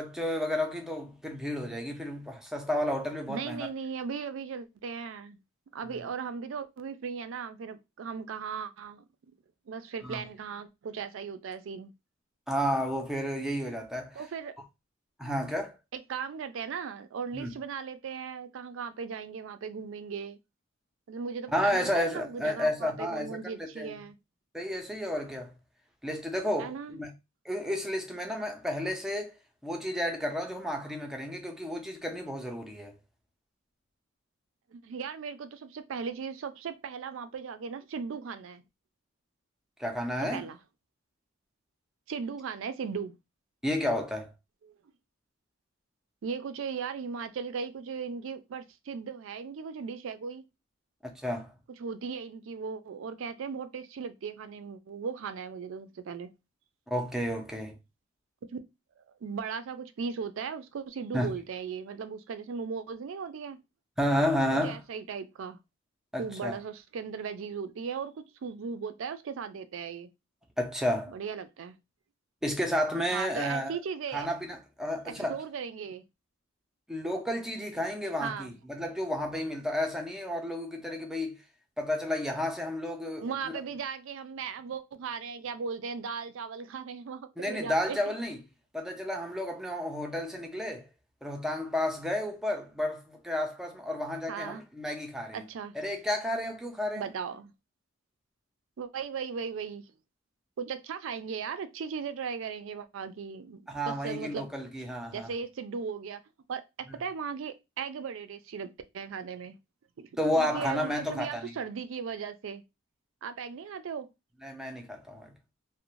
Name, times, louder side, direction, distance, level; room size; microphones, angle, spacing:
voice 1, 0.0-3.7 5.9-6.0 10.0-10.2 12.5-14.2 15.2-15.8 17.3-17.5 21.5-24.0 24.5-25.5 26.0-27.1 27.5-29.4 29.6-32.9 39.8-40.4 43.6-44.3 51.0-51.5 56.9-57.7 61.1-61.3 64.0-64.8 66.1-66.6 70.6-71.1 72.4-73.7 74.1-75.4 76.9-81.4 81.8-83.6 87.4-88.4 88.7-90.9 91.2-95.4 95.7-97.1 103.7-105.3 110.2-111.5 114.4-115.3, left 1 dB, ahead, 0.4 m, -32 dB
voice 2, 3.3-5.4 5.7-9.3 9.7-11.9 14.2-14.5 15.9-20.4 21.1-24.2 26.6-27.0 34.7-38.6 40.2-40.6 42.1-43.1 44.6-44.8 46.2-50.4 51.8-56.3 58.5-58.6 59.0-63.6 64.5-65.6 66.2-70.1 71.1-71.8 73.1-74.3 75.0-76.0 78.2-78.5 83.2-88.1 94.3-94.6 95.3-95.7 97.0-97.5 98.8-99.8 100.6-104.5 105.1-106.2 106.5-106.6 107.0-109.6 110.0-112.6 113.2-114.1, right 6 dB, 65° right, 0.4 m, -37 dB
2.5 x 2.1 x 3.0 m
head